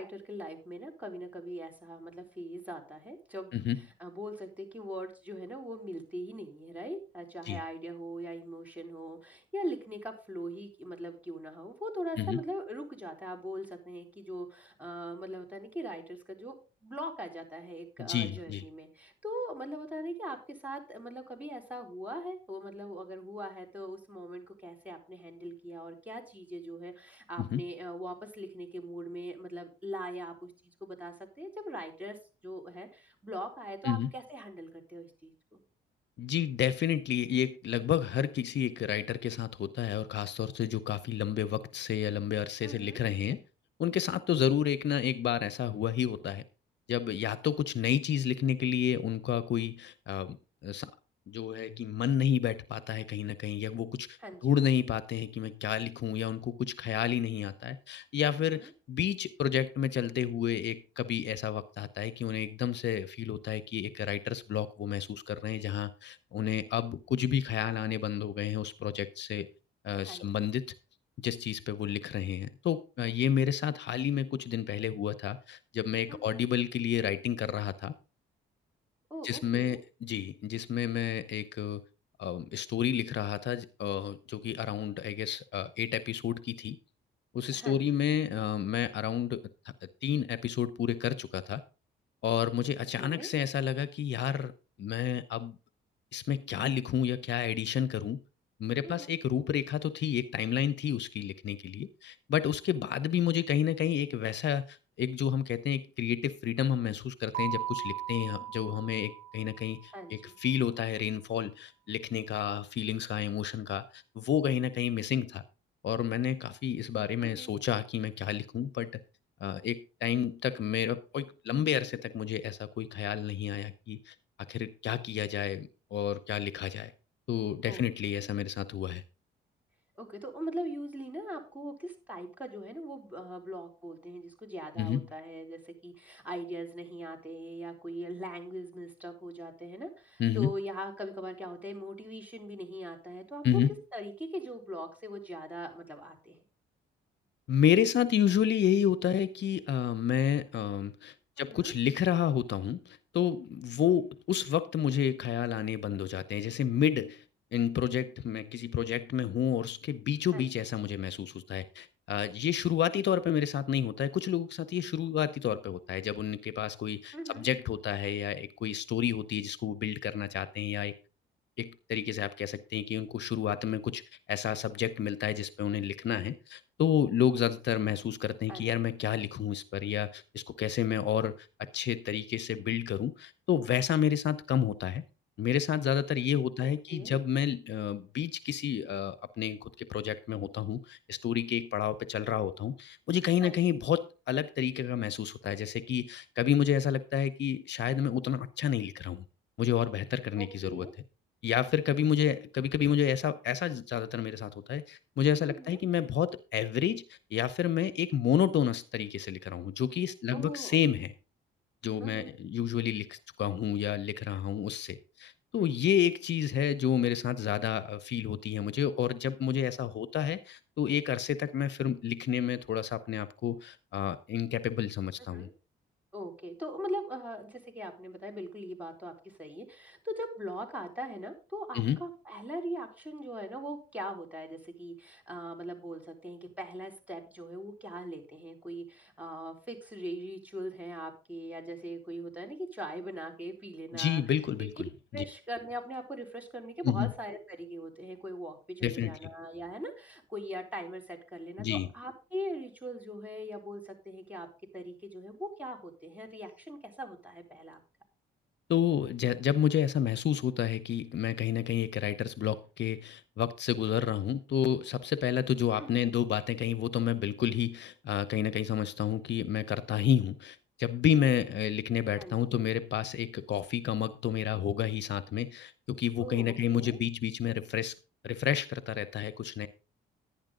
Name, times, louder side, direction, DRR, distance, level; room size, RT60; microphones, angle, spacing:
voice 1, 0.0-16.5 16.8-30.5 30.8-32.2 32.4-35.6 42.6-43.0 54.2-54.5 58.4-58.7 70.0-70.3 76.1-76.5 79.1-79.8 87.5-87.8 93.0-93.3 98.8-99.1 109.9-110.4 117.2-117.5 127.7-128.3 130.0-143.6 143.9-146.4 151.4-151.7 160.3-160.5 167.1-167.5 178.5-178.7 186.6-187.2 193.4-193.6 200.4-200.9 205.5-205.8 210.3-210.8 212.0-212.3 225.3-225.5 226.1-244.2 244.6-244.7 245.1-254.5 254.7-257.8 265.8-266.1 272.2-272.6 276.2-277.0, equal, 5° right, 1 dB, 4.2 m, -41 dB
voice 2, 18.1-18.6 27.4-27.6 33.8-34.1 36.2-43.4 43.8-46.4 46.9-50.4 50.6-50.9 51.3-54.2 54.4-69.5 69.8-70.6 71.2-77.9 79.2-81.8 82.2-86.8 87.3-89.4 90.0-91.6 92.2-94.5 94.8-95.6 96.1-98.2 98.6-115.4 115.8-118.9 119.4-124.1 124.5-126.9 127.3-129.0 134.8-135.0 140.2-140.5 143.4-143.7 147.5-157.2 157.5-171.0 171.6-174.0 174.3-181.5 181.7-185.0 185.4-199.2 199.6-200.9 201.4-211.1 211.8-225.5 231.7-232.0 243.9-244.9 245.1-245.2 246.8-247.1 248.8-249.2 251.6-251.9 258.7-277.9 278.2-279.7, left 10 dB, 60° left, 15 dB, 0.8 m, -30 dB
Keyboard (musical), 107.3-109.9, right 12 dB, 45° right, 3.8 m, -37 dB
11.5 x 10.0 x 3.8 m, 0.33 s
cardioid pair, 90°, 20 cm